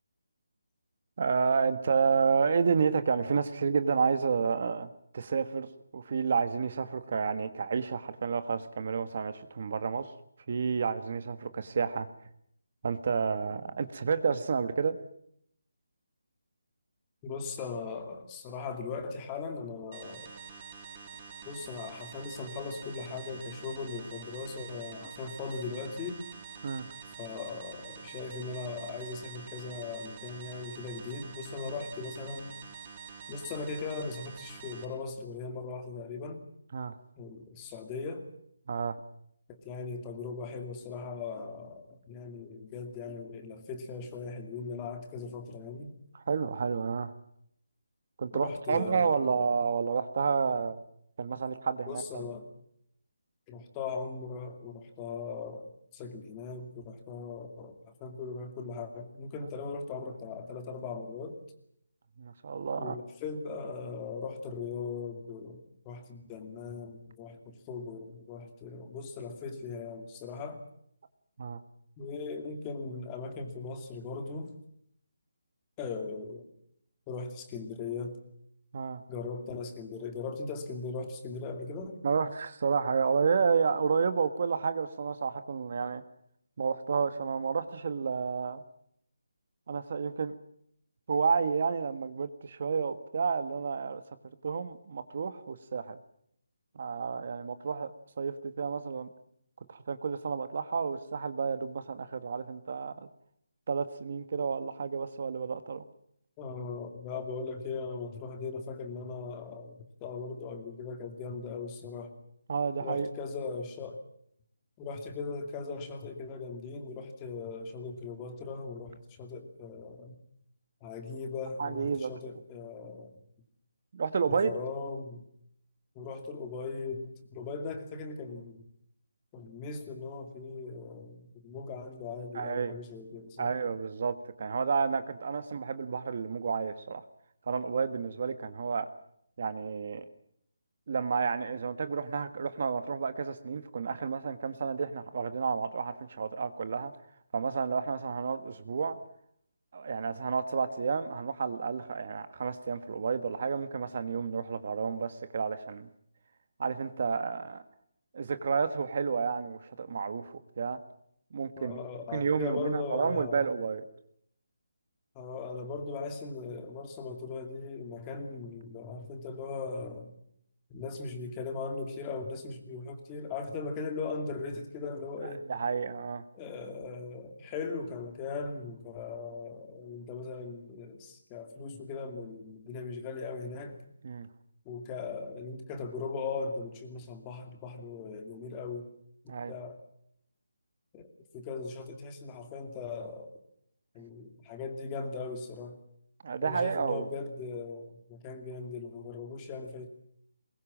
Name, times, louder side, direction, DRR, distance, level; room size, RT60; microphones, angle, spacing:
voice 1, 1.2-10.1 10.5-12.1 12.8-15.0 26.6-26.9 36.7-37.0 38.7-39.0 46.1-47.1 48.2-50.8 51.2-52.2 62.2-62.9 71.4-71.6 78.7-79.0 82.0-86.0 86.6-88.6 89.7-90.3 91.1-94.0 94.4-96.0 96.7-97.9 98.2-99.1 99.7-103.1 103.7-105.8 112.5-113.1 121.6-122.1 123.9-124.5 132.3-132.7 133.4-137.0 137.5-138.9 139.4-140.0 140.9-146.9 147.3-149.0 149.7-155.9 156.6-157.6 158.1-160.8 161.3-161.8 162.1-163.8 175.5-176.2 184.0-184.3 189.3-189.5 196.2-197.1, right 5 dB, 40° right, 12 dB, 1.5 m, -30 dB
voice 2, 17.2-20.3 21.4-26.2 27.2-32.5 33.3-36.4 37.2-38.3 39.5-45.9 48.3-49.4 51.9-52.5 53.5-61.4 62.8-70.6 72.0-74.6 75.8-76.5 77.1-78.2 79.1-82.0 106.4-112.1 112.8-114.0 114.8-120.2 120.8-123.1 124.3-125.3 125.9-128.6 129.3-133.6 161.6-163.4 165.1-170.1 170.7-175.4 176.3-183.8 184.7-188.9 189.2-189.8 190.9-191.1 191.3-193.3 193.9-195.8 196.4-199.9, left 4 dB, 15° left, 6 dB, 2.5 m, -39 dB
sound 1, 19.9-34.8, right 6 dB, 25° right, 6.3 m, -47 dB
23.5 x 22.0 x 7.4 m, 0.70 s
hypercardioid pair, 175°, 0 cm